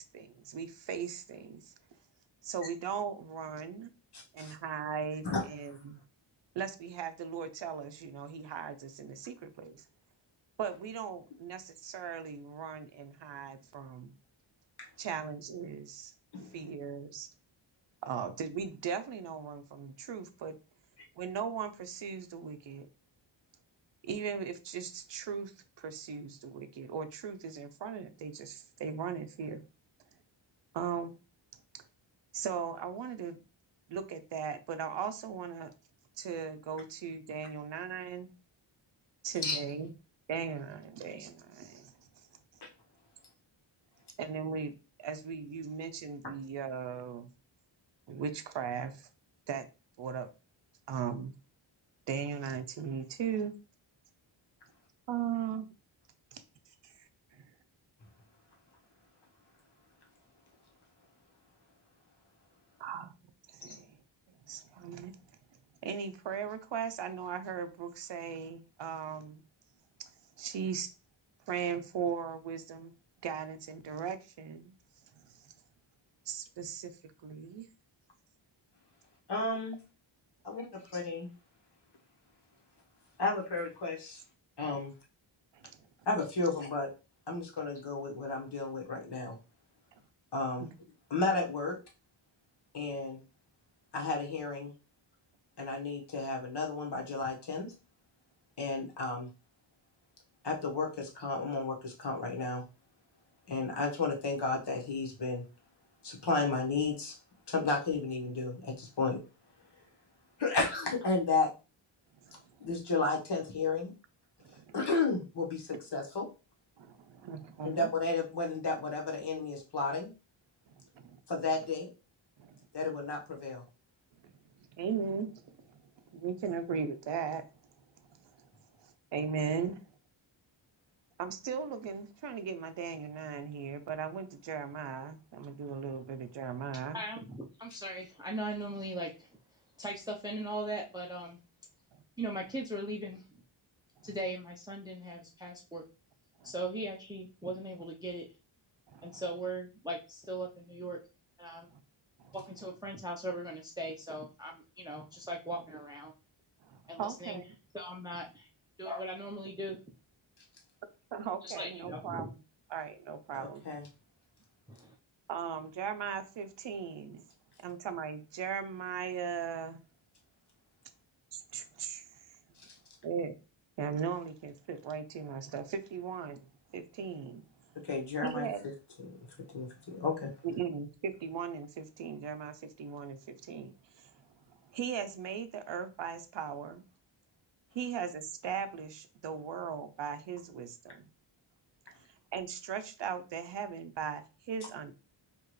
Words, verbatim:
things. We face things. So we don't run and hide, and unless we have the Lord tell us, you know, he hides us in the secret place. But we don't necessarily run and hide from challenges, fears. Uh, we definitely don't run from the truth, but when no one pursues the wicked, even if just truth pursues the wicked or truth is in front of them, they just, they run in fear. Um, so I wanted to look at that, but I also want to to go to Daniel nine today. Daniel nine, Daniel nine. And then we, as we, you mentioned the uh, witchcraft, that brought up um, Daniel nine to me too. Um, okay. Any prayer requests? I know I heard Brooke say um, she's praying for wisdom, guidance, and direction specifically. Um, I want to pray. I have a prayer request. Um, I have a few of them, but I'm just going to go with what I'm dealing with right now. Um, I'm not at work, and I had a hearing, and I need to have another one by July tenth. And um, I have to workers' comp. I'm on workers' comp right now, and I just want to thank God that He's been supplying my needs, something I couldn't even even do at this point, and that this July tenth hearing will be successful, okay. and that whatever, when that whatever the enemy is plotting for that day, that it will not prevail. Amen. We can agree with that. Amen. I'm still looking, trying to get my Daniel nine here, but I went to Jeremiah. I'm gonna do a little bit of Jeremiah. I'm, I'm sorry. I know I normally like type stuff in and all that, but um, you know, my kids were leaving today, and my son didn't have his passport, so he actually wasn't able to get it, and so we're like still up in New York. Um, walking to a friend's house where we're going to stay, so I'm, you know, just like walking around and listening. Okay. So I'm not doing what I normally do. Okay, like, no know. problem. All right, no problem. Okay. Um, Jeremiah fifteen. I'm talking about Jeremiah. Yeah, I normally can flip right to my stuff. fifty-one, fifteen. Okay, Jeremiah fifteen, fifteen, fifteen. Okay. Mm-hmm. fifty-one and fifteen, Jeremiah fifty-one and fifteen. He has made the earth by his power. He has established the world by his wisdom and stretched out the heaven by his un-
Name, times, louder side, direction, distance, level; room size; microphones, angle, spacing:
voice 1, 0.0-1.7 2.4-3.9 4.3-6.0 6.6-9.8 10.6-14.1 15.0-16.1 16.5-17.3 18.0-20.5 21.2-22.9 24.1-25.5 25.8-29.6 30.7-31.1 32.3-33.4 33.9-35.7 36.2-38.3 39.2-39.9 40.3-41.9 44.2-44.7 45.0-47.3 48.1-49.1 49.5-49.7 50.0-50.3 50.9-51.3 52.1-53.6 55.1-55.7 56.3-56.4 56.8-56.9 57.3-57.4 62.8-63.1 63.5-63.9 64.5-65.2 65.8-69.4 70.4-70.9 71.5-72.9 73.2-74.7 76.3-76.9 77.2-77.7 85.6-85.7 90.6-90.7 112.3-112.4 114.4-114.8 116.8-117.9 121.0-121.2 122.4-122.6 124.2-124.3 124.6-125.8 126.1-127.5 128.8-129.8 131.2-137.0 146.4-146.5 148.9-149.2 151.7-151.8 152.2-152.4 156.6-157.5 161.1-162.3 162.7-163.8 165.3-167.3 167.6-169.8 171.3-172.0 173.0-173.3 173.8-177.4 178.2-178.7 180.4-183.7 184.7-186.8 187.7-191.0 192.3-194.9, right 7 dB, 65° right, 0.6 m, -38 dB
voice 2, 4.1-4.5 5.2-5.4 16.3-16.6 39.4-39.6 63.7-63.8 79.3-79.8 80.4-81.3 83.2-84.2 84.6-84.9 86.0-86.9 87.3-89.4 90.3-90.7 91.1-91.8 92.7-93.2 93.9-94.7 95.6-97.7 98.6-99.3 100.4-102.6 103.5-105.4 106.0-107.1 107.5-109.2 110.4-111.5 112.6-113.9 114.7-116.2 117.6-120.1 121.3-121.9 122.7-123.6 163.3-163.9 177.8-178.5 179.5-180.3, left 3 dB, 55° left, 1.4 m, -33 dB
voice 3, 136.9-139.3 139.8-141.4 142.2-143.2 144.0-145.8 146.4-148.3 149.0-151.0 151.4-151.7 152.3-156.1 156.9-157.4 157.7-158.5 158.8-159.8 161.4-162.3 164.7-164.9, right 1 dB, 10° right, 0.6 m, -39 dB
4.6 x 2.5 x 3.1 m
wide cardioid pair, 115°, 48 cm